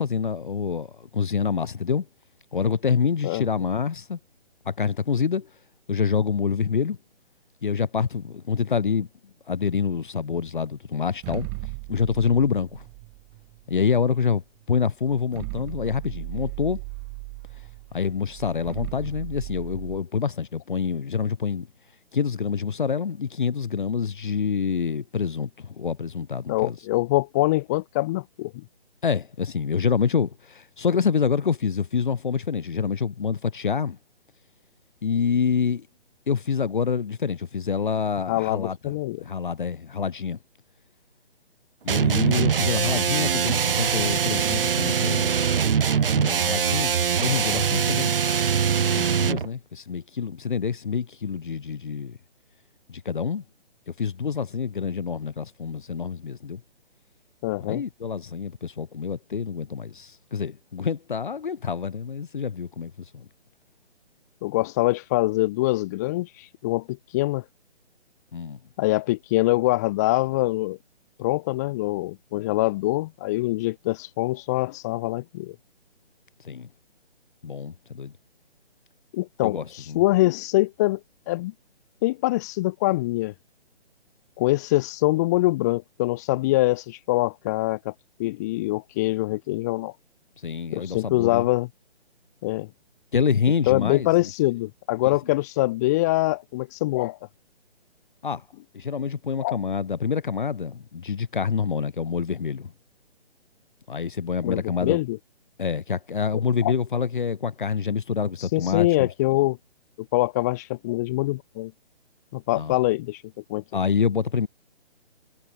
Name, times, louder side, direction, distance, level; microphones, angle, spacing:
voice 1, 0.0-2.1 2.5-4.2 4.7-5.5 5.9-7.0 7.6-9.1 9.5-11.5 11.9-12.8 13.7-14.4 14.7-16.8 17.9-21.7 22.1-26.8 29.0-34.0 35.0-35.9 36.3-38.9 39.2-40.4 41.8-45.5 45.9-48.1 49.0-52.2 52.9-53.4 54.0-56.6 57.6-63.3 68.3-68.6 76.4-76.7 77.4-78.1 79.4-80.0 90.4-91.5 93.1-94.3 98.2-98.4 98.7-102.7 103.9-105.0 105.6-109.1 112.5-112.8 113.7-114.5, left 6 dB, 50° left, 1.0 m, -26 dB
sound 1, 11.2-13.9 14.6-14.7 15.1-20.0, right 40 dB or more, 20° right, 3.6 m, -37 dB
voice 2, 26.5-28.6 38.3-39.2 57.4-57.8 64.4-67.4 68.8-70.8 71.2-75.5 79.1-81.0 81.3-81.5 82.0-83.3 84.4-87.9 88.2-89.9 90.7-91.7 92.4-92.7 93.7-97.2 99.4-99.6 104.4-105.2 106.6-106.7 108.5-109.6 110.1-111.7 112.3-113.2 113.5-113.6, left 18 dB, 15° left, 1.0 m, -24 dB
sound 2, 41.9-49.5, right 7 dB, 55° right, 0.6 m, -22 dB
figure-of-eight pair, 145°, 33 cm